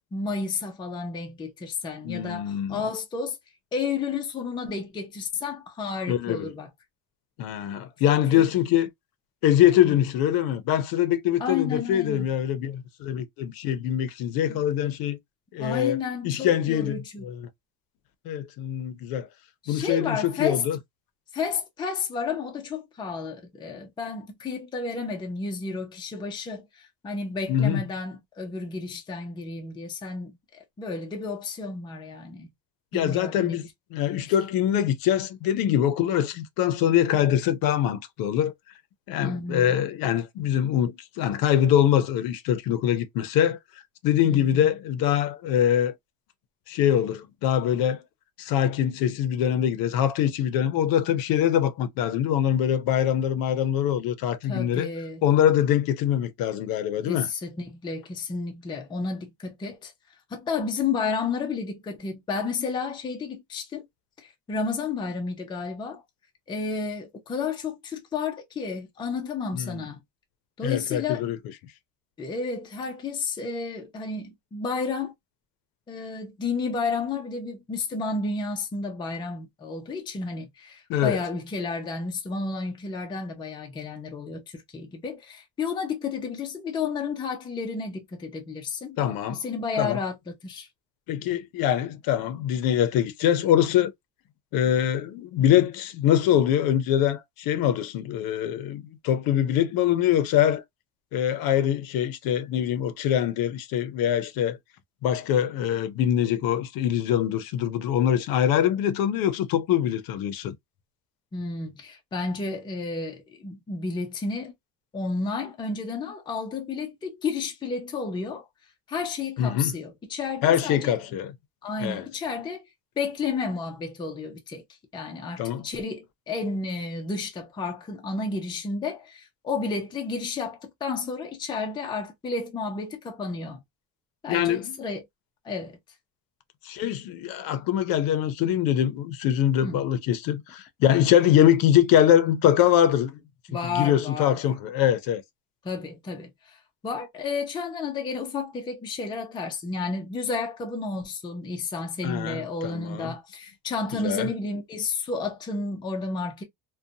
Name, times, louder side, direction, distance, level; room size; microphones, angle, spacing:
voice 1, 0.1-3.4 3.7-6.7 8.3-8.5 11.4-12.3 14.5-14.6 15.6-17.2 19.6-20.7 21.3-30.4 30.8-32.5 32.9-33.6 39.2-39.8 44.2-44.6 54.5-55.2 57.1-59.9 60.3-63.9 64.2-66.0 66.5-70.0 70.6-71.3 72.2-75.1 75.9-89.0 89.3-90.7 111.3-114.5 114.9-118.5 118.9-121.0 121.6-122.7 123.0-124.6 124.9-133.6 134.2-135.0 135.4-135.8 139.6-139.8 143.5-144.4 145.6-156.4, left 4 dB, 15° left, 0.4 m, -31 dB
voice 2, 2.0-2.8 6.1-6.5 7.4-8.9 9.4-15.2 15.5-16.0 16.2-17.5 18.3-19.3 19.7-20.8 27.5-27.8 32.9-38.5 39.1-43.6 44.0-45.9 46.7-48.0 48.4-54.9 55.2-57.3 69.5-69.8 70.6-71.4 80.9-81.2 89.0-89.4 89.8-90.0 91.1-93.9 94.5-100.6 101.1-104.6 105.0-110.5 119.4-119.7 120.4-121.3 121.8-122.1 125.4-125.7 134.3-134.7 136.6-143.2 143.6-145.2 152.0-153.1 153.9-154.3, left 10 dB, 70° left, 0.6 m, -23 dB
2.5 x 2.2 x 2.6 m
cardioid pair, 170°, 37 cm